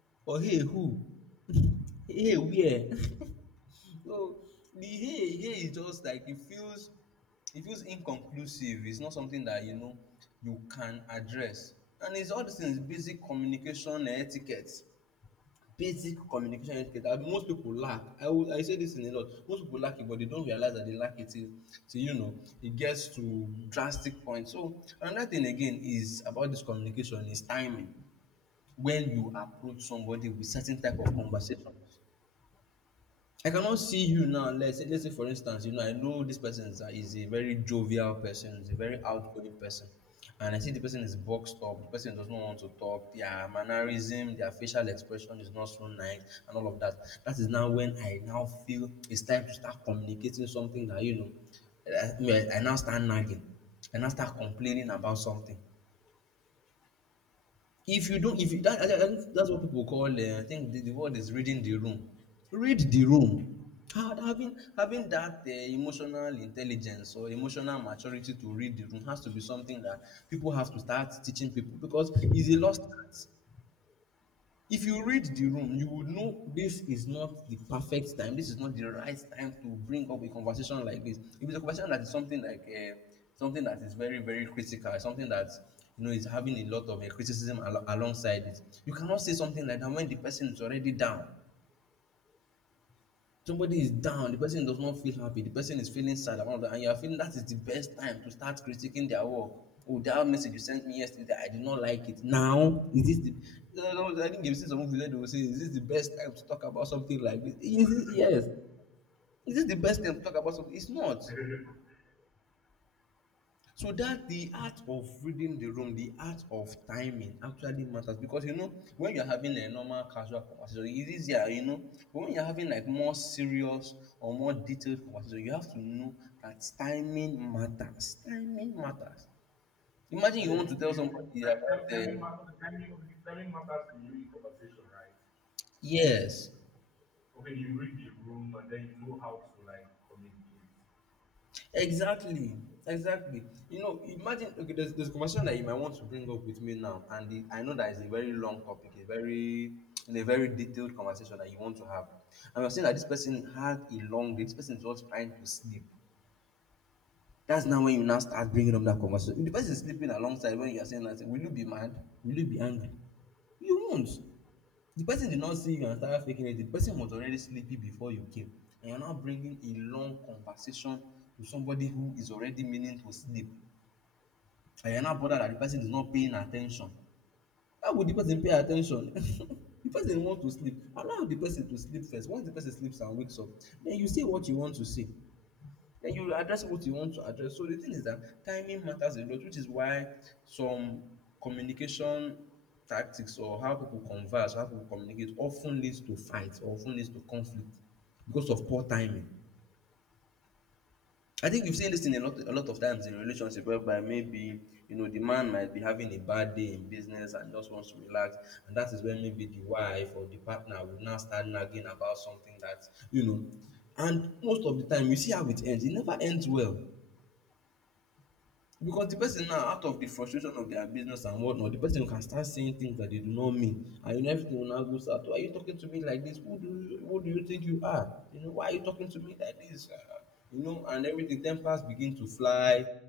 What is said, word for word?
Or hey who? Hey where? So the hey hey is just like it feels it feels inconclusive. It's not something that you know you can address. And it's all these things, basic communication etiquette. Basic communication etiquette that most people lack. I will I say this in a lot. Most people lack it, but they don't realize that they lack it till till you know it gets to drastic points. So another thing again is about this communication is timing. When you approach somebody with certain type of conversations. I cannot see you now. Let's say, let's say for instance, you know, I know this person is a, is a very jovial person, is a very outgoing person, and I see the person is boxed up. The person does not want to talk. Their mannerism, their facial expression is not so nice, and all of that. That is now when I now feel it's time to start communicating something that you know. I, I now start nagging. I now start complaining about something. If you don't, if you that, that that- that's what people call. Uh, I think the, the word is reading the room. Read the room. Ha- Having having that uh, emotional intelligence or emotional maturity to read the room has to be something that people have to start teaching people because it's a lost art. If you read the room, you would know this is not the perfect time. This is not the right time to bring up a conversation like this. If it's a conversation that is something like uh, something that is very, very critical, something that you know is having a lot of uh, criticism al- alongside it, you cannot say something like that when the person is already down. Somebody is down, the person does not feel happy, the person is feeling sad about that, and you are feeling that is the best time to start critiquing their work. Oh, that message you sent me yesterday, I did not like it. Now, is this the no, no, no, I think you've seen some movies where they will say, is this the best time to talk about something like this? Is it, yes. Is this the best time to talk about something? It's not. So that the art of reading the room, the art of timing actually matters because you know when you're having a normal casual conversation, it's easier, you know. But when you're having like more serious or more detailed conversation, you have to know that timing matters. Timing matters. Imagine you So want to tell you, somebody time, time, about timing uh, matters. Timing, timing matters to you in conversation, right? yes. Okay, you read the room and then you know how to like communicate. Exactly, exactly. You know, imagine okay, there's there's a conversation that you might want to bring up with me now, and the, I know that is a very long topic, a very in a very detailed conversation that you want to have. And you're saying that this person had a long day, this person is just trying to sleep. That's now when you now start bringing up that conversation. If the person is sleeping alongside when you are saying that, will you be mad? Will you be angry? You won't. The person did not see you and started faking it. The person was already sleepy before you came. And you're now bringing a long conversation to somebody who is already meaning to sleep. And you're not bothered that the person is not paying attention. How would the person pay attention? The person wants to sleep. Allow the person to sleep first. Once the person sleeps and wakes up, then you say what you want to say. Then you address what you want to address. So the thing is that timing matters a lot, which is why some communication tactics or how people converse, how people communicate often leads to fights, or often leads to conflict because of poor timing. I think you've seen this in a lot a lot of times in relationship whereby maybe you know the man might be having a bad day in business and just wants to relax, and that is when maybe the wife or the partner will now start nagging about something that you know, and most of the time you see how it ends. It never ends well because the person now out of the frustration of their business and whatnot, the person can start saying things that they do not mean, and you know everything will now go south. Why are you talking to me like this? Who do you, who do you think you are? You know why are you talking to me like this? Uh, you know, and everything tempers begin to fly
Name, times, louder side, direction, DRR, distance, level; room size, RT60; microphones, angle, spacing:
voice 1, 0.3-1.0 1.5-1.7 2.1-3.3 3.8-4.3 4.7-6.9 7.5-10.0 10.4-11.7 12.0-14.8 15.8-21.5 21.9-22.3 22.6-27.9 28.8-31.5 33.4-39.9 40.2-51.3 51.9-53.4 53.9-55.6 57.9-62.0 62.5-63.4 63.9-73.2 74.7-83.0 83.4-85.6 86.0-88.5 88.9-91.3 93.5-99.5 99.9-108.5 109.5-111.3 113.8-121.8 122.1-123.9 124.2-126.2 126.4-129.1 130.1-132.2 135.8-136.5 141.5-149.7 150.1-152.1 152.3-155.8 157.5-162.0 162.2-162.9 163.6-164.2 165.0-168.5 168.8-171.0 171.4-173.5 174.8-176.9 177.8-179.6 179.8-185.1 185.6-185.7 186.0-188.2 188.5-191.0 191.4-192.5 192.9-197.6 198.3-199.3 201.4-204.6 204.9-213.5 214.0-216.8 218.8-230.2 230.5-232.9, left 6 dB, 55° left, 7 dB, 1.9 m, -33 dB
voice 2, 72.1-72.5 111.3-111.7 130.4-135.1 137.4-139.8 140.1-140.4, left 4 dB, 30° left, 6 dB, 3.7 m, -37 dB
26.5 x 14.5 x 7.1 m, 0.90 s
hypercardioid pair, 100°, 0 cm